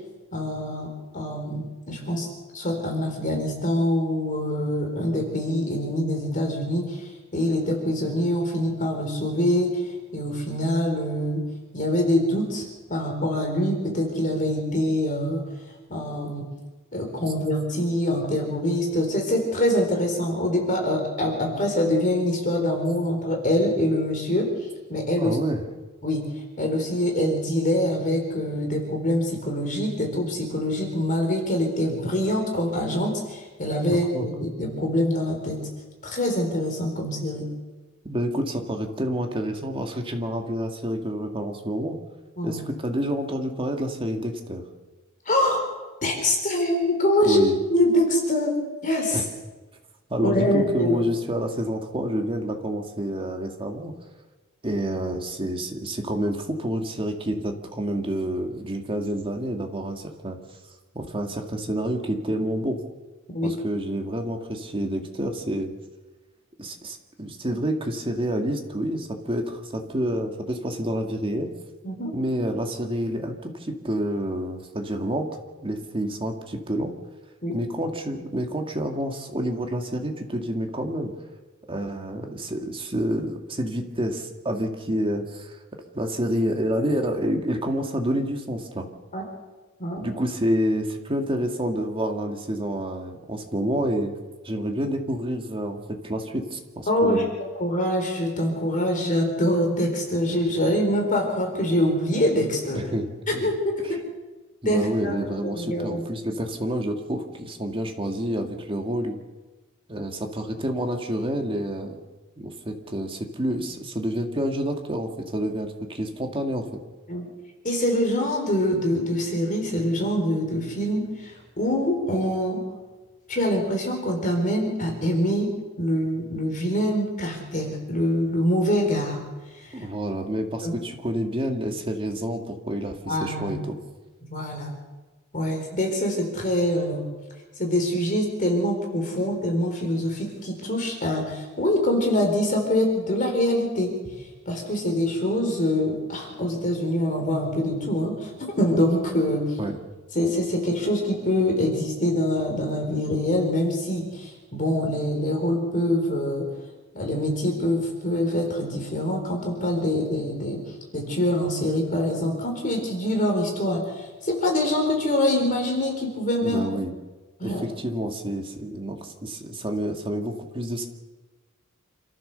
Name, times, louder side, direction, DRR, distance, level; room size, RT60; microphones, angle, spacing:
voice 1, 0.3-0.9 1.1-2.3 2.5-7.0 7.3-9.8 10.1-11.4 11.7-15.4 15.9-16.5 16.9-24.5 24.9-25.4 26.0-26.2 26.6-35.6 36.0-37.5 42.4-42.6 45.3-45.6 46.0-47.4 47.7-48.6 48.8-49.2 50.2-51.0 63.3-63.5 71.8-72.1 77.4-77.5 89.1-89.2 89.8-90.1 96.9-102.8 103.3-104.0 104.6-106.0 117.1-117.3 117.6-122.6 123.3-129.2 129.6-129.8 130.6-130.7 133.1-133.6 134.2-134.7 135.3-137.1 137.6-143.9 144.5-149.6 150.1-156.5 156.9-160.6 160.9-166.6 167.4-167.6, left 1 dB, 40° left, 2 dB, 4.3 m, -24 dB
voice 2, 25.2-25.6 33.9-34.3 38.0-42.0 42.4-44.6 47.2-47.5 49.1-49.3 50.1-53.9 54.6-60.4 60.9-62.8 63.4-65.7 66.6-71.5 72.1-75.3 75.6-76.9 77.5-81.1 81.7-85.6 85.9-88.9 90.0-94.1 94.4-97.3 102.7-103.5 103.8-104.0 104.6-109.2 109.9-112.0 112.4-116.8 129.7-133.8 149.6-149.8 166.4-166.9 167.4-170.9, equal, 25° right, 3 dB, 2.2 m, -28 dB
27.5 x 14.5 x 6.9 m, 1.2 s
head